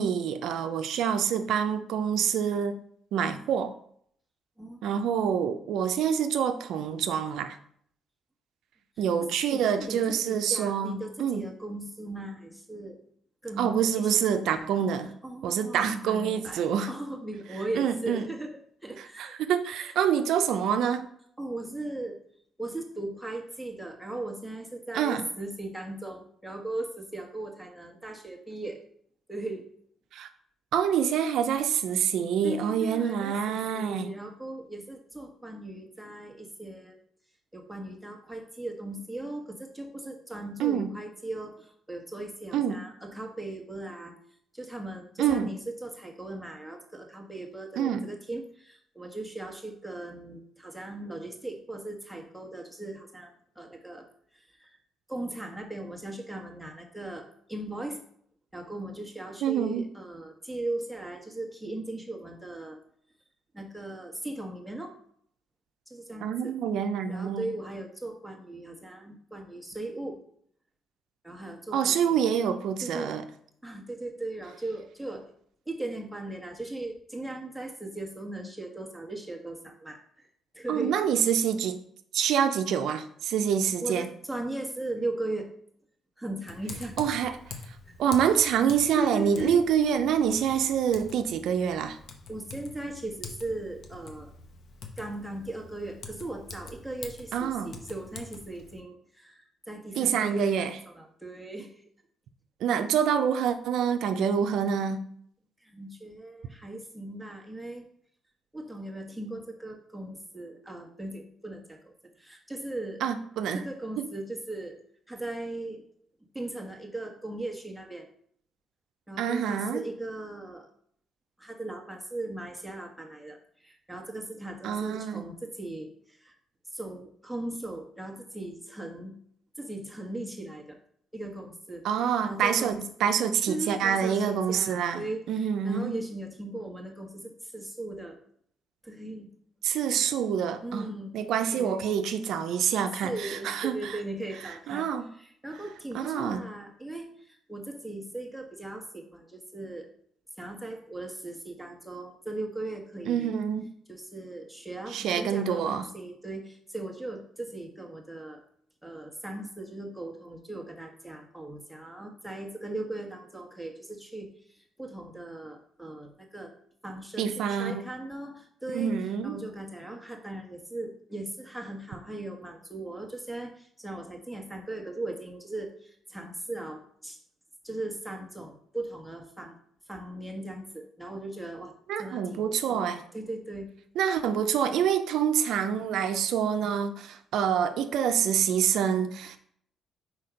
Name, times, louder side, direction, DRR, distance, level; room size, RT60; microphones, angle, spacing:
voice 1, 0.0-2.8 3.1-3.7 4.8-7.6 9.0-11.4 13.6-15.1 15.4-16.9 17.8-18.3 19.0-21.1 24.9-25.2 30.1-30.3 30.7-34.1 40.6-40.9 42.5-42.8 45.2-45.5 47.8-48.1 59.4-59.8 66.2-67.5 71.7-73.2 80.7-81.8 82.1-84.1 87.0-87.4 88.0-92.0 97.3-97.7 100.0-100.7 102.6-105.0 113.0-113.6 114.0-114.1 119.2-119.8 124.6-125.3 131.8-136.0 139.6-144.0 144.5-145.1 145.9-146.4 153.1-153.7 154.9-155.9 167.2-167.8 168.7-169.4 181.9-183.0 184.0-189.4, right 8 dB, 80° right, 8 dB, 0.5 m, -26 dB
voice 2, 9.2-13.0 13.4-14.1 15.2-19.4 19.7-20.0 21.4-22.2 22.6-28.8 29.3-29.7 32.4-37.0 37.5-44.1 44.5-54.0 54.3-54.7 55.1-58.0 58.5-62.8 63.5-64.9 65.9-66.6 67.1-70.2 71.2-72.3 72.8-73.1 73.6-75.3 75.7-80.3 80.5-81.0 83.8-85.5 86.2-87.0 87.9-88.0 89.0-89.6 92.3-94.3 95.0-101.7 105.6-107.9 108.5-113.0 113.5-114.8 115.1-115.8 116.3-118.1 119.1-120.7 121.4-126.4 126.7-129.1 129.6-130.8 131.1-133.1 133.5-138.2 138.8-139.3 140.6-141.2 141.5-141.8 143.0-144.9 145.2-149.9 150.4-153.3 153.9-158.4 158.8-166.5 166.8-168.9 169.2-177.2 177.6-179.6 179.9-181.7 182.0-183.7, right 2 dB, 5° right, 1 dB, 1.2 m, -38 dB
Typing, 86.5-98.8, left 4 dB, 65° left, 0.9 m, -46 dB
4.5 x 4.3 x 5.0 m, 0.64 s
cardioid pair, 90°, 0 cm